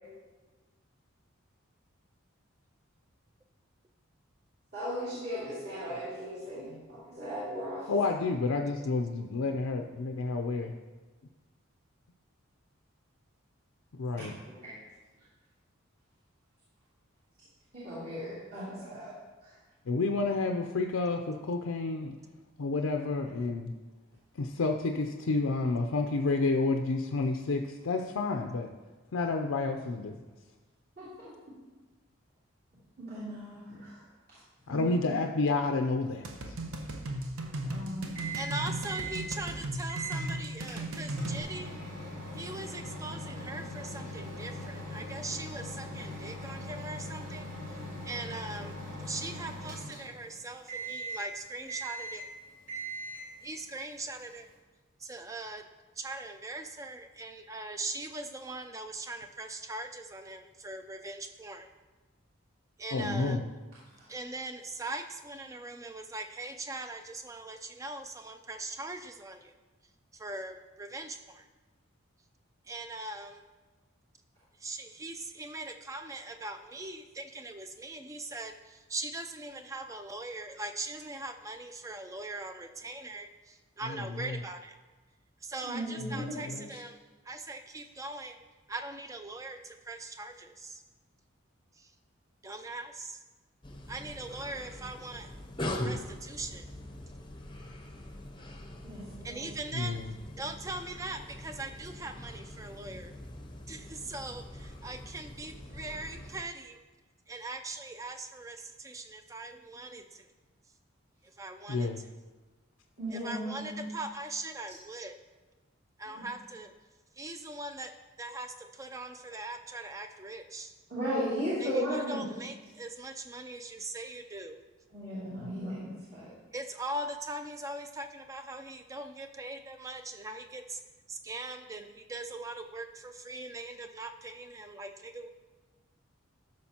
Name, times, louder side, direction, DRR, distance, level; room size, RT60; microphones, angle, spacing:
voice 1, 4.7-8.2 14.2-14.3 14.6-14.7 17.7-19.1 31.0-31.1 33.0-34.0 34.7-35.2 37.6-38.1 62.9-63.1 85.6-86.6 98.8-99.5 113.0-113.9 116.1-116.2 120.9-122.3 124.9-126.3, equal, 45° right, -12 dB, 2.9 m, -36 dB
voice 2, 7.9-10.7 14.0-14.4 19.9-22.1 22.6-23.7 24.4-28.7 29.1-30.1 34.7-36.5 62.9-63.5 83.8-84.4 86.0-86.9 99.7-100.1 111.7-112.0, left 3 dB, 80° left, 4 dB, 0.5 m, -30 dB
sound 1, 36.2-41.4, right 1 dB, 85° right, 0.9 m, -36 dB
Microwave oven, 38.2-38.6 38.9-39.2 39.9-40.2 40.7-50.3 50.7-51.3 51.7-52.3 52.7-53.3, right 1 dB, 60° right, 2.4 m, -40 dB
voice 3, 38.3-41.7 42.4-47.5 48.1-48.7 49.1-52.3 53.4-54.5 55.0-55.6 56.0-61.7 62.8-63.4 64.1-69.5 70.2-71.4 72.7-73.4 74.6-78.5 78.9-84.7 85.4-87.0 87.3-88.4 88.7-90.8 92.4-93.2 93.9-95.3 95.8-96.7 99.2-100.0 100.4-103.1 103.7-106.8 107.3-110.2 111.4-111.9 113.1-115.1 116.0-116.7 117.2-117.9 118.2-120.7 121.6-124.6 126.5-130.8 131.1-135.3, right 2 dB, 15° right, 7 dB, 0.4 m, -41 dB
sound 2, 93.6-106.4, left 1 dB, 20° left, 0.7 m, -42 dB
12.5 x 6.4 x 2.9 m, 1.2 s
head